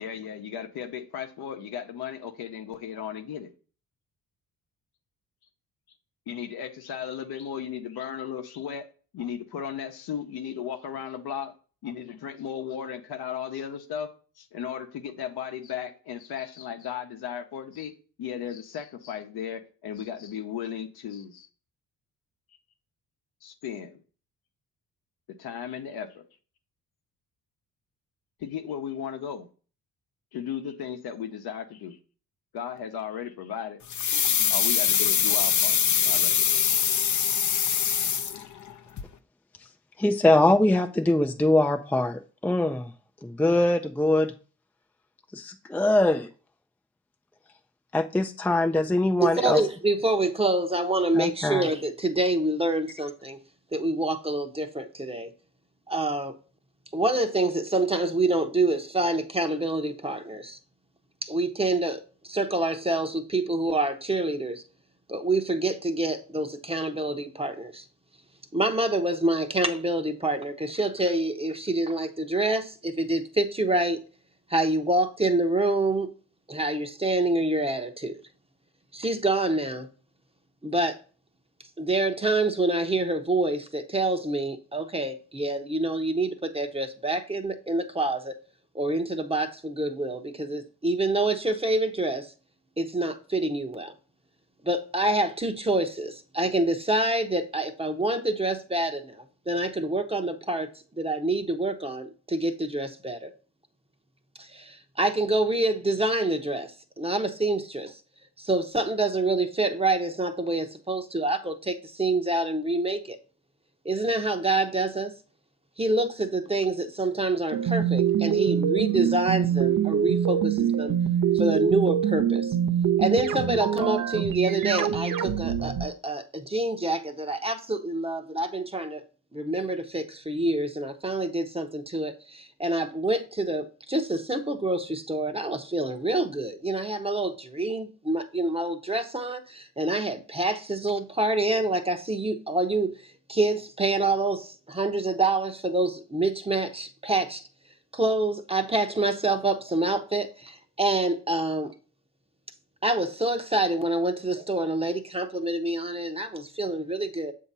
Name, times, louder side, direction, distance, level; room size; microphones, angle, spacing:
voice 1, 0.0-3.5 6.3-8.9 9.1-11.5 11.8-17.9 18.2-21.5 23.4-24.0 25.4-26.3 28.4-29.5 30.3-32.0 32.5-33.8 34.5-35.8 36.1-36.6, left 8 dB, 70° left, 0.9 m, -35 dB
sound 1, 33.9-38.7 39.0-39.1, left 8 dB, 50° left, 0.6 m, -23 dB
voice 2, 40.0-42.9 43.2-44.3 45.3-46.3 47.9-49.6 51.1-51.7, left 1 dB, 5° left, 0.4 m, -23 dB
voice 3, 49.2-53.4 53.7-55.3 55.9-56.4 56.9-60.6 61.2-62.0 62.3-64.6 65.1-67.8 68.5-74.0 74.5-76.1 76.5-78.2 78.9-79.9 80.6-81.0 81.8-88.3 88.7-92.3 92.8-93.9 94.6-100.7 101.0-103.3 104.4-107.9 108.4-113.2 113.8-115.1 115.8-120.9 121.3-122.5 123.0-129.0 129.3-142.9 143.3-147.4 147.9-151.7 152.8-157.3, right 2 dB, 15° right, 0.8 m, -27 dB
sound 2, 117.5-125.8, right 9 dB, 55° right, 0.6 m, -24 dB
7.0 x 2.8 x 5.3 m
supercardioid pair, 60°, 40 cm